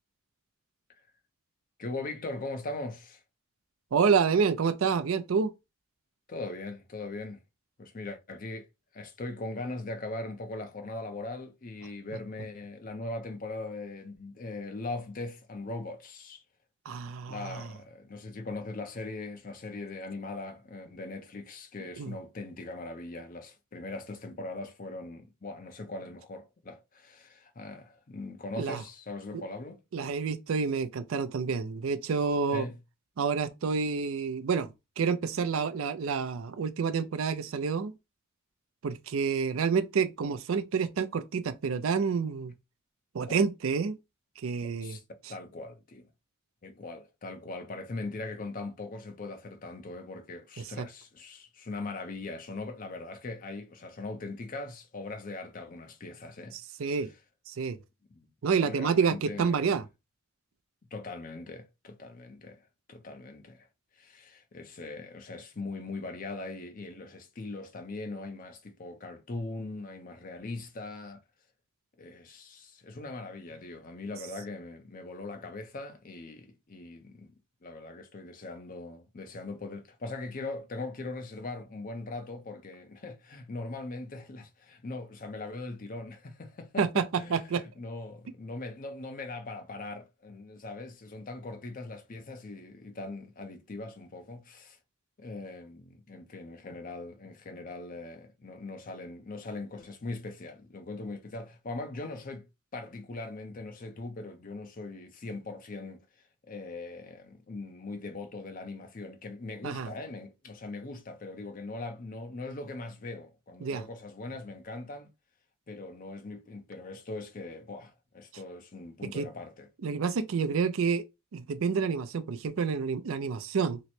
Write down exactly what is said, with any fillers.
¿Qué hubo, Víctor? ¿Cómo estamos? Hola, Demian, ¿cómo estás? ¿Bien tú? Todo bien, todo bien. Pues mira, aquí estoy con ganas de acabar un poco la jornada laboral y verme la nueva temporada de, de Love, Death and Robots. La- Ah, no sé si conoces la serie, es una serie de animada eh, de Netflix que es una mm, auténtica maravilla. Las primeras tres temporadas fueron, buah, no sé cuál es mejor. La- ah, las, ¿conoces? ¿Sabes de cuál hablo? las he visto y me encantaron también. De hecho, Sí. ahora estoy, bueno, quiero empezar la, la- la última temporada que salió, porque realmente como son historias tan cortitas, pero tan Buah. potentes, que... Tal cual, tío. Igual, tal cual. Parece mentira que con tan poco se puede hacer tanto, ¿eh? Porque, Exacto. ostras, es, es una maravilla. Son, ob- la verdad es que hay, o sea, son auténticas obras de arte algunas piezas, ¿eh? Sí, sí. No, y la temática es que es tan Realmente, variada. totalmente, totalmente, totalmente. Es, eh, o sea, es muy, muy variada y, y los estilos también, ¿no? Hay más tipo cartoon, hay más realista. Es, es una maravilla, tío. A mí la verdad que me, me voló la cabeza y, y la verdad que estoy deseando, deseando poder. Pasa que quiero, tengo, quiero reservar un buen rato porque normalmente las, no, o sea, me la veo del tirón. No, no me, no, no me da para parar, ¿sabes? Son tan cortitas las piezas y, y tan adictivas un poco. Eh, en fin, en general, en general eh, no, no salen, no salen cosas muy especial. Lo encuentro muy especial. Además, yo no soy particularmente, no sé tú, pero yo no soy cien por ciento eh, muy devoto de la animación. Que me Ajá, gusta, ¿eh? Me- o sea, me gusta, pero digo que no, la, no, no es lo que más veo. Cuando veo ya. cosas buenas me encantan, pero no es mi, pero esto es que, buah, esto es un Es punto y que aparte. lo que pasa es que yo creo que depende de la animación. Por ejemplo, la, anim- la animación.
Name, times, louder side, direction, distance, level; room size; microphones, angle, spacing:
voice 1, 1.8-3.2 6.3-7.4 7.8-8.7 8.9-16.4 17.3-29.8 32.5-32.8 43.3-43.4 44.8-46.1 46.6-56.6 58.2-58.3 58.6-59.8 60.9-62.6 62.9-63.7 64.0-71.2 72.0-77.4 77.6-94.8 95.2-102.5 102.7-106.1 106.4-115.1 115.7-119.7, left 2 dB, 40° left, 0.6 m, -40 dB
voice 2, 3.9-5.5 16.9-17.7 22.0-22.2 28.6-28.8 29.3-29.4 29.9-32.7 33.2-34.7 35.0-37.9 38.8-42.5 43.1-44.0 44.4-45.0 50.6-50.9 56.8-57.1 57.5-57.8 58.4-59.8 86.8-87.0 87.3-87.6 109.6-109.9 113.6-113.8 119.1-119.3 119.8-121.0 121.3-123.8, right 5 dB, 65° right, 0.4 m, -28 dB
3.0 x 2.1 x 4.2 m
head